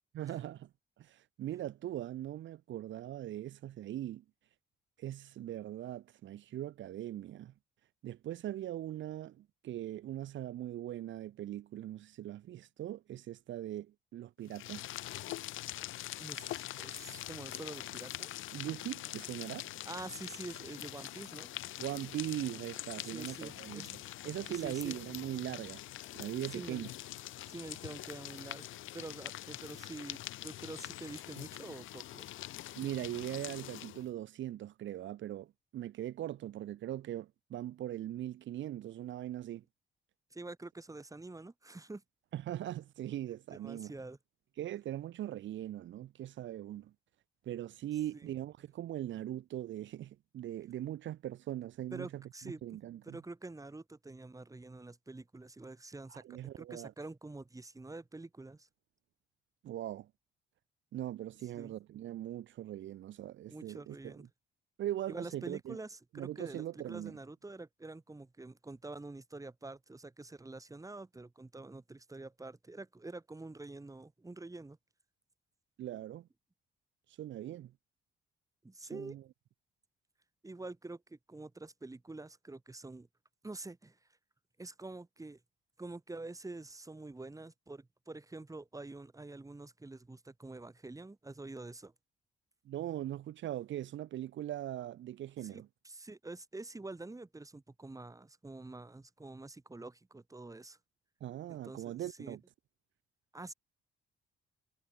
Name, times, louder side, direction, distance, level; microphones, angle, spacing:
voice 1, 0.1-0.7 1.0-4.2 5.0-7.5 8.0-14.8 18.5-19.8 21.8-24.0 24.2-25.8 26.1-26.9 32.8-39.6 42.3-43.9 44.6-46.9 47.4-53.2 56.1-56.9 59.6-60.1 60.9-64.1 64.8-65.8 66.1-67.2 75.8-76.3 77.1-77.7 78.9-79.2 92.6-95.7 101.2-102.4, right 12 dB, 70° right, 1.1 m, -40 dB
sound 1, 14.5-34.1, left 15 dB, 80° left, 0.9 m, -44 dB
voice 2, 16.2-18.3 19.9-21.5 23.0-23.9 24.5-25.0 26.5-26.9 27.5-28.7 28.9-32.3 40.3-42.0 43.5-44.2 48.1-48.3 51.9-52.6 53.0-58.7 61.5-61.7 63.5-64.3 65.1-74.8 78.6-79.2 80.4-83.1 83.4-84.0 84.6-85.4 85.8-91.9 95.4-100.8 101.5-102.4 103.3-103.5, right 2 dB, 15° right, 4.1 m, -47 dB
cardioid pair, 90°, 20 cm